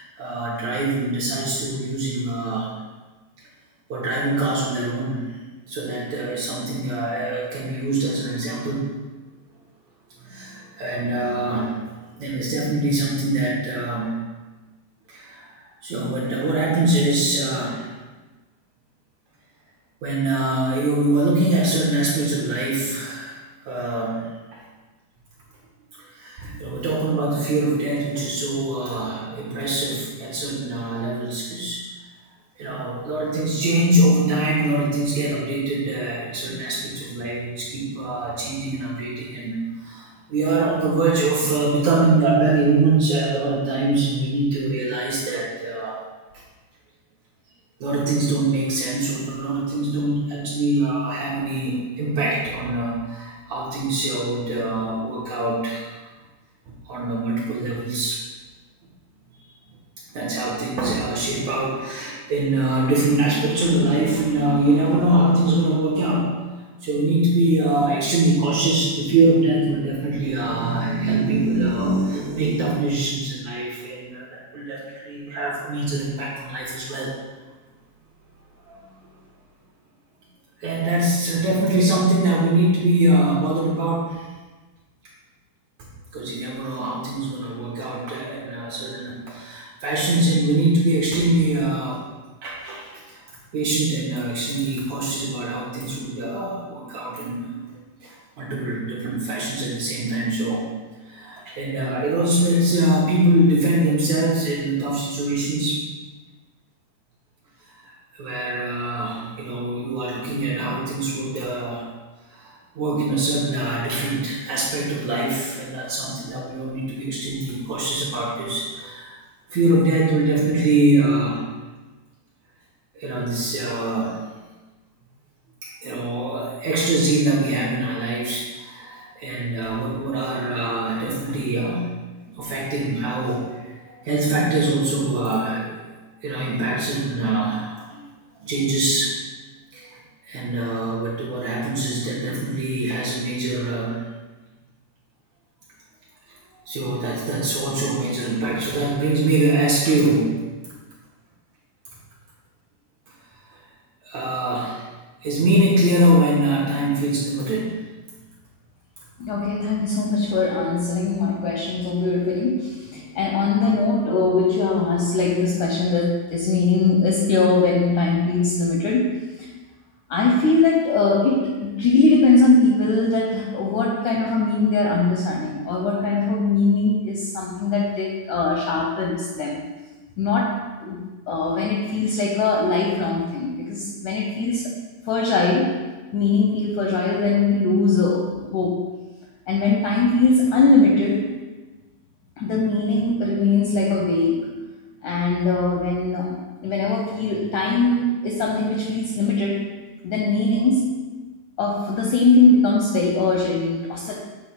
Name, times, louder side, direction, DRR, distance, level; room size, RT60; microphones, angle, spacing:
voice 1, 0.0-2.7 3.9-5.3 5.7-8.9 10.2-14.2 15.1-15.5 15.8-17.9 20.0-24.3 24.5-24.6 26.1-31.8 32.6-46.0 47.8-56.0 56.9-58.3 60.1-66.3 66.8-77.2 78.7-78.8 80.6-84.3 86.1-92.0 92.4-93.2 93.5-97.6 98.0-100.7 101.1-105.8 107.8-111.9 112.3-119.2 119.5-121.4 123.0-124.2 125.6-131.9 132.3-135.9 136.2-138.0 138.4-139.2 139.7-140.0 140.2-144.0 146.7-150.4 154.0-154.9 155.2-157.9, right 2 dB, 70° right, -5 dB, 1.9 m, -23 dB
voice 2, 159.2-169.5 170.1-179.6 180.2-184.7 185.1-185.8 186.1-188.8 189.5-191.3 192.4-194.5 195.0-196.4 196.6-199.7 200.0-201.0 201.6-204.1, left 3 dB, 80° left, -1 dB, 1.8 m, -20 dB
7.6 x 3.1 x 5.8 m, 1.2 s
omnidirectional pair, 4.3 m